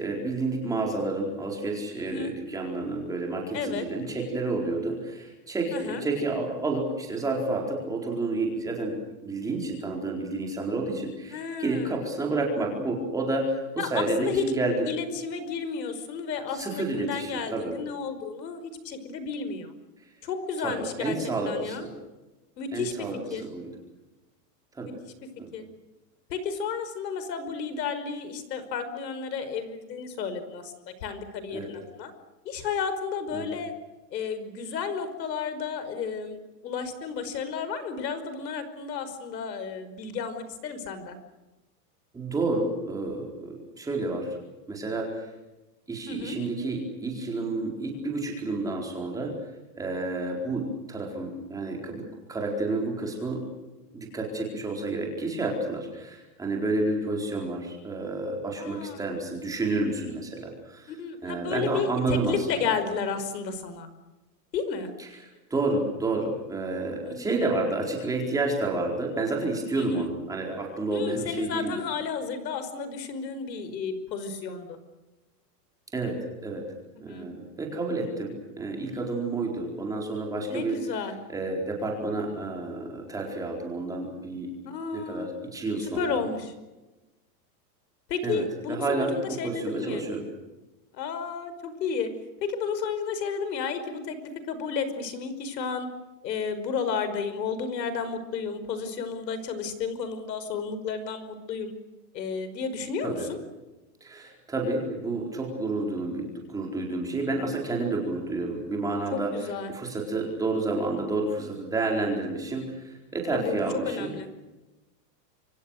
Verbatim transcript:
Eee, bilindik mağazaların, alışveriş, Hı hı. eee, dükkânlarının, böyle, market Evet. zincirlerinin çekleri oluyordu. Çek Hı hı. çeki a alıp, işte, zarfa atıp oturduğun i zaten bildiğin için, tanıdığın, bildiğin insanlar olduğu için gidip Hıı. kapısına bırakmak bu. O da bu Ha, sayede aslında de hiç kim geldi iletişime girmiyorsun ve aslında Sıfır kimden iletişim, tabii. geldiğini, ne olduğunu hiçbir şekilde bilmiyor. Çok Tabii, güzelmiş en gerçekten ya. sağlıklısı. En Müthiş bir sağlıklısı fikir. buydu. Tabii, Müthiş bir tabii. fikir. Peki, sonrasında mesela bu liderliği, işte, farklı yönlere evrildiğini söyledin aslında kendi kariyerin Evet. adına. İş hayatında, Hı hı. böyle, eee, güzel noktalarda, emm, ulaştığın başarılar var mı? Biraz da bunlar hakkında aslında, eee, bilgi almak isterim senden. Doğru. Iıı, şöyle var, mesela Hı iş hı. işimdeki ilk yılım, ilk bir buçuk yılımdan sonra, eee, bu tarafım, yani, ka bu karakterimin bu kısmı dikkat çekmiş olsa gerek ki şey yaptılar, hani, "Böyle bir pozisyon var, eee, başvurmak ister A! misin, düşünür müsün?" mesela. Hımm. Ha, Eee, ben de böyle a bir anladım teklifle aslında. geldiler aslında sana, değil mi? Doğru, doğru. Eee, şey de vardı, açık ve ihtiyaç da vardı. Ben zaten Hı istiyordum hı. onu. Hani, aklımda Hımm, olmayan bir senin şey zaten değildi. hâlihazırda aslında düşündüğün bir, iii, pozisyondu. Evet, evet, Hı eee, hı. ve kabul ettim. Eee, ilk adımım oydu. Ondan sonra Ne başka bir, güzel. eee, departmana, aaa, terfi aldım. Ondan bir ne kadar, A! iki yıl Süper sonra. olmuş. Peki, Evet ve bunun hâlâ sonucunda o şey pozisyonda dedin mi? çalışıyorum. A! Çok iyi. Peki, bunun sonucunda şey dedin mi? "Ya, iyi ki bu teklifi kabul etmişim, iyi ki şu an, eee, buralardayım, olduğum yerden mutluyum, pozisyonumda, çalıştığım konumda, sorumluluklarımdan mutluyum." eee, diye düşünüyor Tabii. musun? Tabii, bu çok gurur duyduğum bir gurur duyduğum bir şey. Ben aslında kendimle gurur duyuyorum. Bir Çok manada bu güzel. fırsatı doğru zamanda, doğru fırsatı değerlendirmişim ve terfiyi Evet, bu çok almışım. önemli.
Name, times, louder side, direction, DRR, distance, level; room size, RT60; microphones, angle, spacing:
voice 1, 0.0-14.9 16.5-17.7 20.6-21.9 22.7-23.7 24.7-25.0 25.4-25.5 31.5-31.7 33.3-33.5 42.1-44.4 44.7-45.2 45.9-49.3 49.8-53.4 53.9-60.9 61.2-62.7 65.5-71.8 75.9-76.7 77.0-80.8 81.3-84.5 84.9-86.2 88.2-90.2 103.0-103.3 104.0-109.3 109.7-114.1, right 2 dB, 5° right, 0 dB, 4.4 m, -30 dB
voice 2, 3.5-3.9 5.7-6.0 11.3-12.0 13.8-14.4 14.8-19.7 20.2-21.2 21.5-21.8 22.6-22.9 23.3-23.4 24.8-24.9 25.5-25.7 26.3-30.7 31.0-32.1 32.5-33.7 34.1-41.2 46.1-46.4 58.6-59.0 60.9-63.9 64.5-64.9 67.0-67.4 69.8-70.1 70.9-74.8 77.1-77.3 80.5-81.1 84.7-85.3 86.0-86.5 88.1-90.0 90.9-92.1 92.4-95.9 96.2-101.7 102.1-103.4 109.1-109.7 113.3-114.3, left 5 dB, 85° left, 11 dB, 5.5 m, -32 dB
28.0 x 25.0 x 6.6 m, 1.1 s
supercardioid pair, 180°, 49 cm